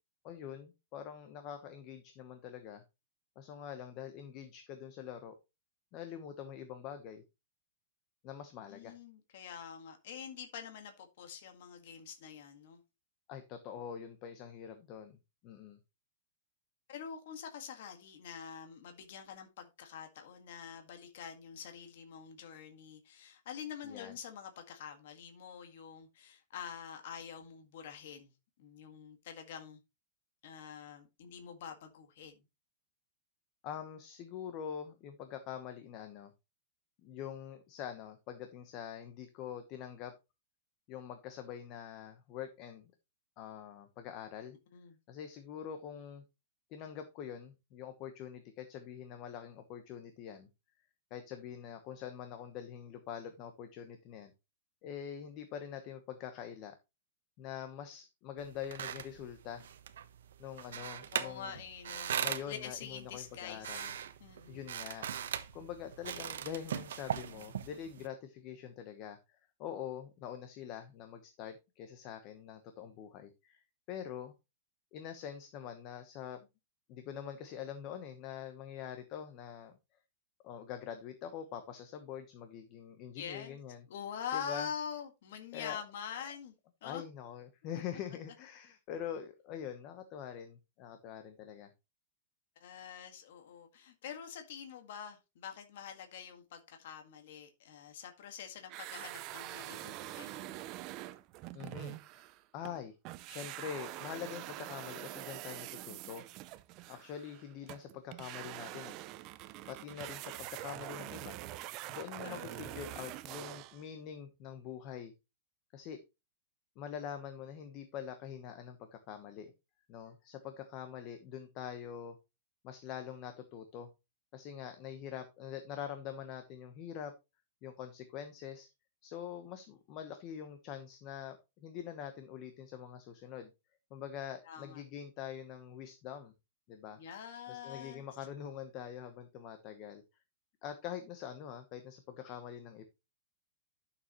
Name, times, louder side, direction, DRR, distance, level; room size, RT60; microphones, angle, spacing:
voice 1, 0.2-2.8 3.4-5.4 5.9-7.2 8.2-8.9 13.3-15.2 15.4-15.8 23.8-24.1 33.6-36.3 37.0-40.1 40.9-42.9 43.4-44.5 45.1-46.2 46.7-50.5 51.1-54.3 54.8-56.7 57.4-59.7 60.4-61.6 62.2-63.9 64.5-65.1 65.5-74.3 74.9-76.5 76.9-79.7 80.4-83.8 84.3-84.7 85.5-85.8 86.8-91.7 101.5-102.0 102.5-102.9 103.3-106.2 106.9-109.0 109.7-111.4 111.9-115.1 115.7-116.0 116.8-119.5 119.9-122.2 122.6-123.9 124.3-127.1 127.6-128.7 129.0-133.5 133.9-136.3 136.7-137.0 137.5-140.0 140.6-142.8, left 9 dB, 30° left, 8 dB, 1.1 m, -44 dB
voice 2, 8.7-12.8 16.9-28.3 28.6-29.8 30.4-32.4 44.7-45.0 61.1-62.1 62.5-63.9 64.2-64.7 83.2-83.6 83.9-86.5 86.8-87.0 92.6-100.6 112.2-112.7 134.5-134.8 137.0-138.0, left 8 dB, 55° left, 5 dB, 1.9 m, -45 dB
sound 1, 58.4-68.1, right 9 dB, 80° right, 1.1 m, -40 dB
sound 2, 98.7-102.8 103.0-113.8, right 16 dB, 30° right, 0.5 m, -45 dB
12.0 x 7.0 x 3.1 m, 0.25 s
supercardioid pair, 170°, 0 cm